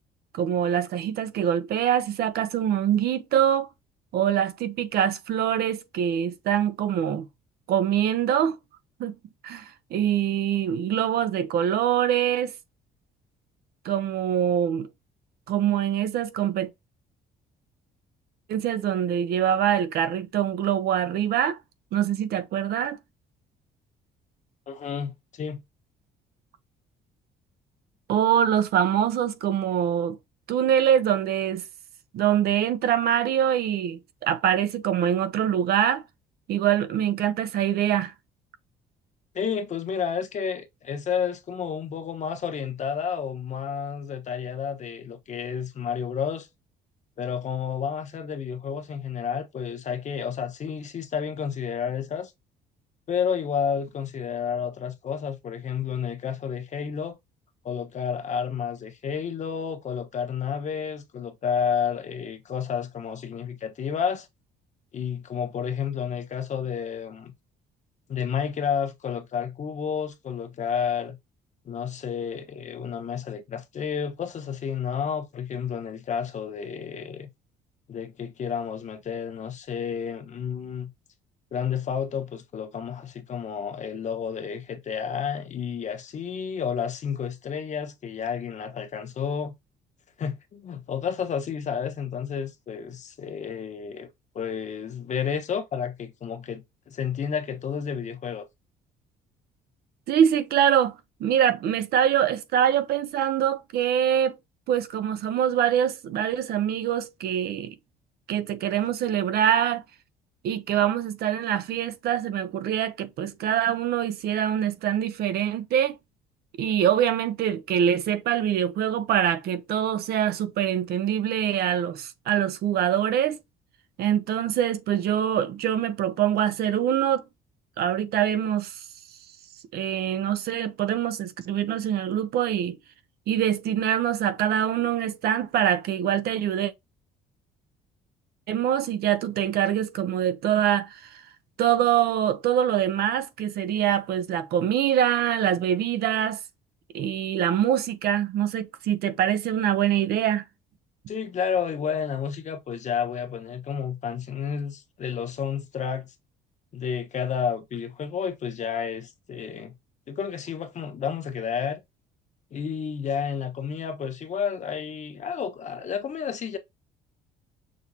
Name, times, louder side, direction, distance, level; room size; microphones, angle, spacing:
voice 1, 0.3-3.7 4.1-7.3 7.7-8.6 9.0-9.2 9.4-12.5 13.8-14.9 15.5-16.7 18.5-21.6 21.9-23.0 28.1-30.2 30.5-31.7 32.1-36.0 36.5-38.1 100.1-104.4 104.7-107.8 108.3-109.8 110.4-116.0 116.6-123.4 124.0-127.2 127.8-128.8 129.7-132.8 133.3-136.7 138.5-141.2 141.6-146.4 146.9-150.4, right 10 dB, 70° right, 0.7 m, -24 dB
voice 2, 24.7-25.6 39.3-46.5 47.2-52.3 53.1-57.1 57.6-64.3 64.9-67.3 68.1-71.2 71.6-77.3 77.9-80.9 81.5-89.5 90.2-94.1 94.3-98.5 151.1-156.1 156.7-159.7 160.1-161.8 162.5-166.6, left 7 dB, 45° left, 1.1 m, -31 dB
6.3 x 2.9 x 2.7 m
cardioid pair, 110°, 17 cm